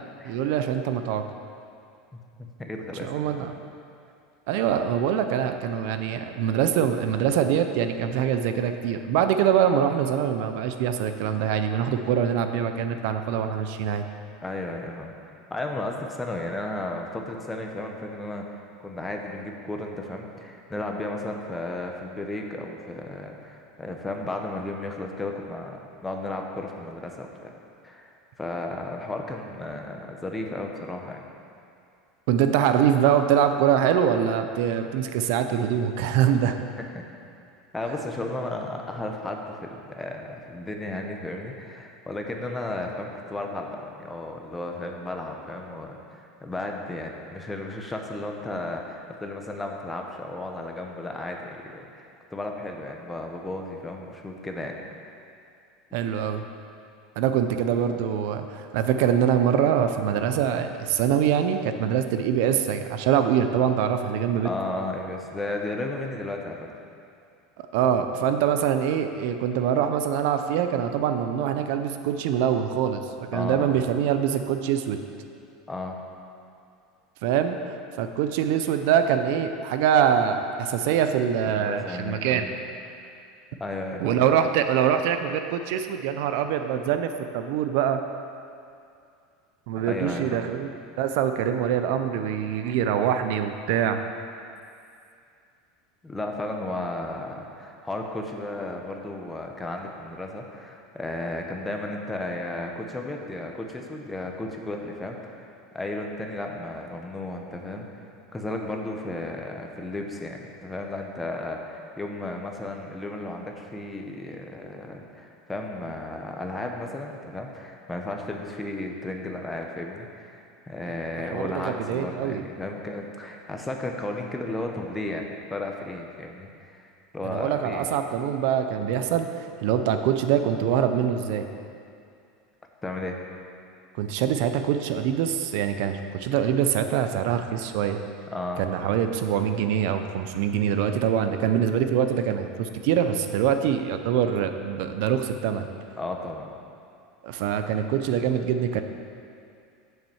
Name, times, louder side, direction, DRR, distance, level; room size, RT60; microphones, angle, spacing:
voice 1, 0.2-1.2 3.0-3.5 4.5-14.0 32.3-36.6 55.9-56.4 57.2-64.5 67.7-75.0 77.2-82.5 84.0-88.0 89.7-90.7 91.0-94.0 121.2-122.4 127.2-131.5 134.0-138.0 138.6-145.7 147.2-148.8, right 9 dB, 65° right, 8 dB, 0.5 m, -24 dB
voice 2, 2.1-3.5 14.4-27.5 27.8-31.2 35.1-35.2 36.9-37.0 37.7-54.8 64.4-66.7 73.3-73.7 75.7-76.0 81.5-82.6 83.6-84.2 89.9-90.4 96.0-127.9 132.8-133.2 138.3-138.7 146.0-146.5, left 2 dB, 10° left, 1 dB, 0.8 m, -34 dB
7.4 x 5.5 x 7.0 m, 2.4 s
supercardioid pair, 155°, 0 cm